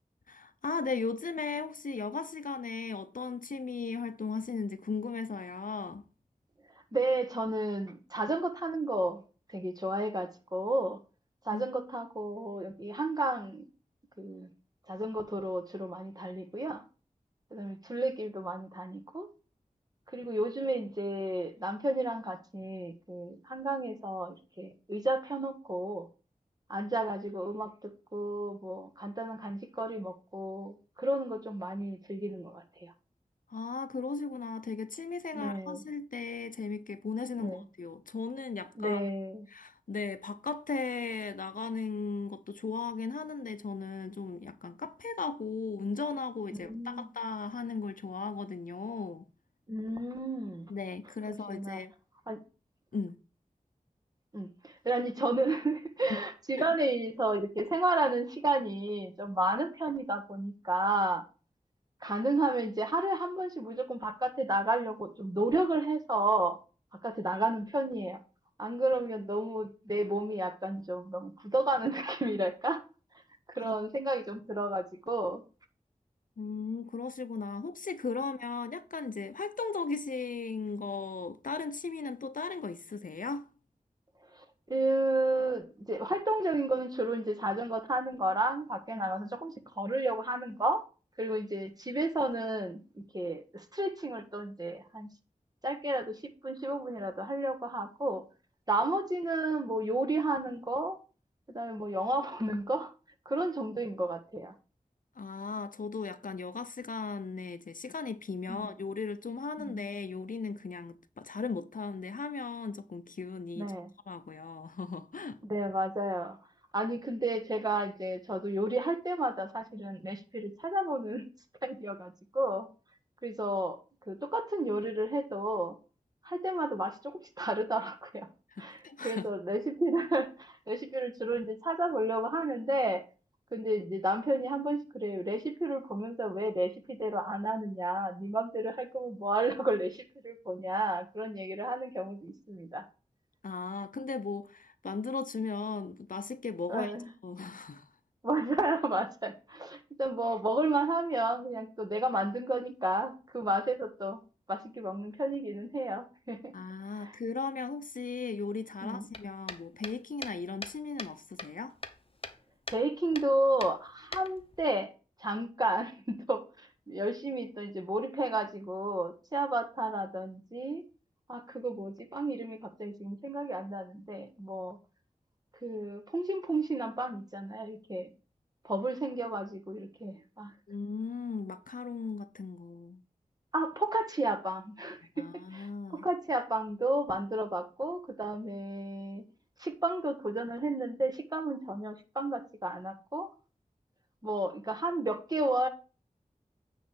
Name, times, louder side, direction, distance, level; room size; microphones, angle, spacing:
voice 1, 0.3-6.0 11.5-11.6 33.5-39.1 39.5-49.2 50.7-51.9 52.9-53.2 56.6-56.7 73.6-73.8 76.4-83.5 105.2-113.7 114.1-115.4 128.5-129.3 143.4-146.9 147.2-147.8 156.5-161.7 180.7-183.0 185.2-186.0, left 4 dB, 70° left, 0.7 m, -37 dB
voice 2, 6.9-9.2 9.5-11.0 11.4-13.6 14.2-14.5 14.9-16.8 17.5-19.3 20.1-26.1 26.7-32.9 35.3-35.8 37.4-37.6 38.8-39.4 46.6-47.1 49.7-50.7 51.3-51.8 52.3-52.4 54.3-61.2 62.0-66.6 67.0-68.2 68.6-72.8 73.5-75.4 84.3-90.8 91.2-92.8 93.1-95.1 95.6-96.1 96.4-98.2 98.7-101.0 101.5-102.9 103.2-104.5 108.5-108.7 109.6-109.8 113.6-113.9 115.5-116.4 116.7-121.2 121.6-122.7 123.2-123.8 124.1-125.7 126.2-128.3 128.6-133.0 133.5-142.9 146.7-147.1 148.2-154.2 154.5-156.5 157.0-157.1 158.8-159.1 162.7-164.9 165.2-170.8 171.3-174.8 175.6-178.1 178.6-180.5 183.5-189.2 189.6-193.3 194.2-195.7, right 1 dB, 25° right, 1.5 m, -32 dB
sound 1, 159.1-161.1 161.4-162.4 162.7-162.8 163.1-163.3 163.6-164.6, left 3 dB, 40° left, 0.9 m, -41 dB
9.4 x 3.3 x 6.1 m
wide cardioid pair, 45°, 14 cm